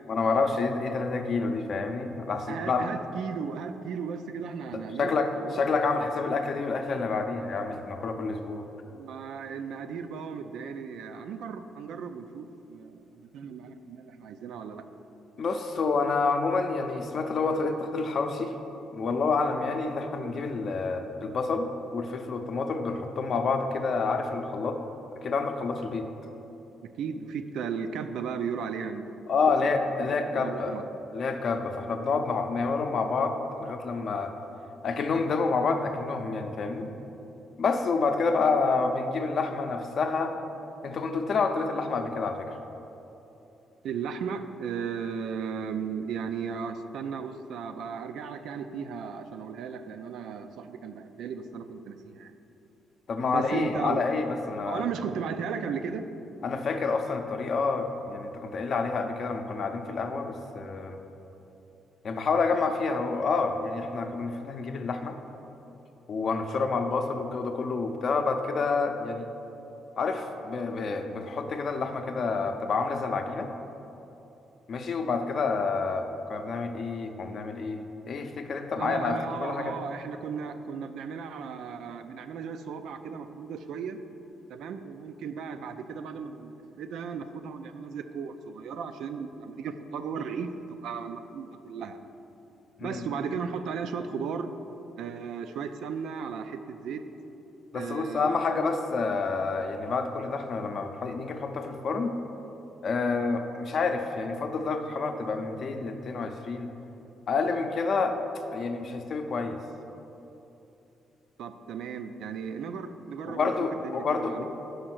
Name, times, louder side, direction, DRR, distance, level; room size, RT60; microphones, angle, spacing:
voice 1, 0.1-2.9 4.7-8.7 15.4-18.5 18.9-24.8 25.2-26.1 29.3-30.8 31.1-34.3 34.8-36.9 37.6-40.3 40.8-42.6 53.1-54.9 56.4-61.0 62.0-65.2 66.1-69.3 70.0-73.5 74.7-77.8 78.1-79.7 92.8-93.1 97.7-102.2 102.8-106.7 107.3-108.2 108.5-109.6 113.3-114.4, left 4 dB, 55° left, 6 dB, 0.5 m, -28 dB
voice 2, 2.5-5.6 8.9-14.9 26.8-29.2 29.6-30.8 43.8-52.3 53.3-54.0 54.7-56.1 78.8-84.0 84.5-90.5 90.8-92.0 92.8-94.5 95.0-97.0 97.7-98.5 111.4-114.4, right 6 dB, 80° right, 8 dB, 0.4 m, -36 dB
5.4 x 5.0 x 6.0 m, 3.0 s
cardioid pair, 90°, 0 cm